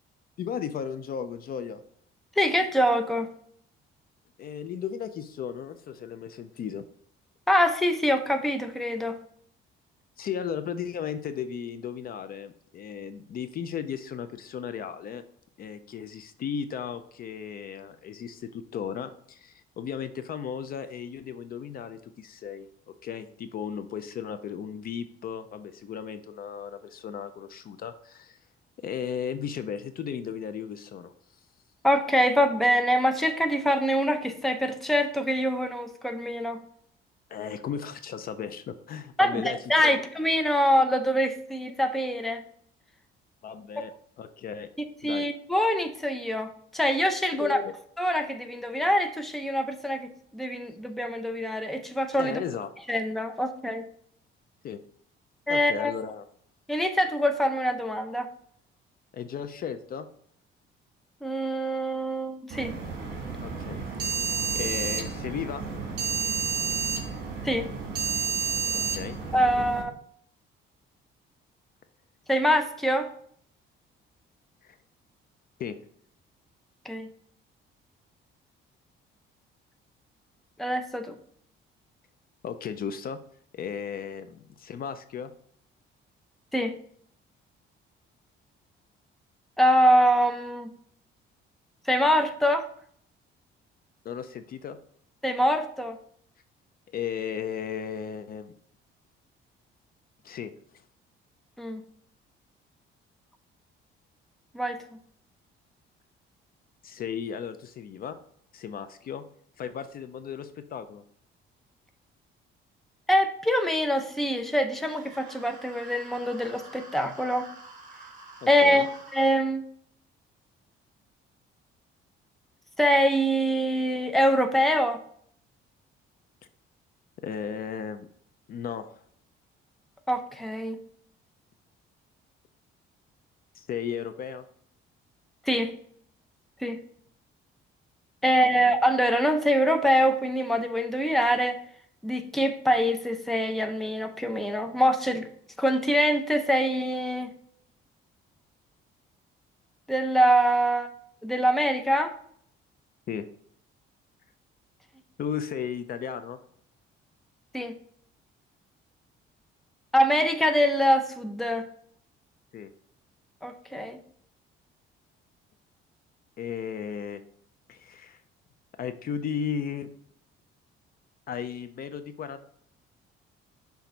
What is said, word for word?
Ti va di fare un gioco, Gioia? Sì, che gioco? Eh, l'indovina chi sono? Non so se l'hai mai sentito. Ah, sì, sì, ho capito, credo. Sì, allora praticamente devi indovinare, eh, devi fingere di essere una persona reale, eh, che è esistita o che esiste tuttora, ovviamente famosa, e io devo indovinare tu chi sei, ok? Tipo un- può essere una per- un V I P, vabbè, sicuramente una, una persona conosciuta, e viceversa, e tu devi indovinare io che sono. Ok, va bene, ma cerca di farne una che sai per certo che io conosco almeno. Eh, come faccio a saperlo? Vabbè, dai, Vabbè, ci dai, provo. più o meno lo dovresti sapere. Vabbè, ok, dai. Inizi tu o inizio io? Cioè, io scelgo una Eh, persona che devi indovinare e tu scegli una persona che devi- dobbiamo indovinare e ci facciamo le eh, domande a esatto, vicenda. Ok. sì. Ok, Eh, allora, inizia tu col farmi una domanda. hai già scelto? Mm, sì, Ok. Eh, sei viva? sì. Ok. Eh, sei maschio? Sì. Ok. Adesso tu. Ok, giusto. Eh, sei maschio? Sì. Ehm, sei morto? Non ho sentito. Sei morto? Eh, sì. Mm, vai tu. Sei, allora, tu sei viva, sei maschio, fai parte del mondo dello spettacolo. Eh, più o meno sì, cioè diciamo che faccio parte del mondo dello spettacolo. Ok. E, ehm, sei europeo? Eh, no. Ok. Sei europeo? Sì, sì. Eh, allora, non sei europeo, quindi mo devo indovinare di che paese sei almeno, più o meno. Mo c'è il continente, sei della... dell'America? Sì. Tu sei italiano? Sì. America del Sud. Sì. Ok. E hai più di... hai meno di quaranta...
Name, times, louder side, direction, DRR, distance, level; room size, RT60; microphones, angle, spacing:
voice 1, 0.4-1.8 4.4-6.9 10.2-15.2 15.6-22.7 23.0-28.4 28.8-31.1 37.3-39.6 39.8-40.0 43.4-43.9 44.2-44.7 45.0-45.3 47.3-47.7 52.2-52.7 54.6-54.8 55.5-56.2 59.1-60.1 63.4-63.8 64.5-65.7 68.7-69.2 74.6-74.8 75.6-75.8 82.4-83.2 83.5-85.3 94.0-94.8 96.9-98.5 100.2-100.5 106.8-108.2 108.5-109.2 109.6-111.0 118.4-118.9 127.2-128.1 128.5-128.9 133.5-134.5 138.2-138.7 153.1-153.2 155.2-156.4 162.5-162.7 166.4-167.2 167.7-168.2 168.8-169.9 171.3-172.5, left 8 dB, 45° left, 10 dB, 0.5 m, -35 dB
voice 2, 2.4-3.3 7.5-9.2 31.8-36.6 39.2-42.4 45.0-47.6 48.0-52.4 52.9-53.9 55.5-55.9 56.7-58.3 61.2-62.7 67.4-67.7 69.3-69.9 72.3-73.1 76.8-77.1 80.6-81.1 86.5-86.8 89.6-90.7 91.9-92.7 95.2-96.0 101.6-101.8 104.5-104.8 113.1-117.5 118.5-119.6 122.8-125.0 130.1-130.8 135.4-135.7 136.6-136.8 138.2-141.6 142.0-145.3 145.6-147.3 149.9-150.9 151.2-152.1 157.5-157.8 159.9-161.7 163.4-164.0, equal, ahead, 5 dB, 0.5 m, -24 dB
sound 1, 62.5-69.8, right 6 dB, 60° right, 1.9 m, -31 dB
sound 2, 114.7-119.4, right 2 dB, 40° right, 1.5 m, -48 dB
5.9 x 3.5 x 5.1 m, 0.62 s
cardioid pair, 140°, 21 cm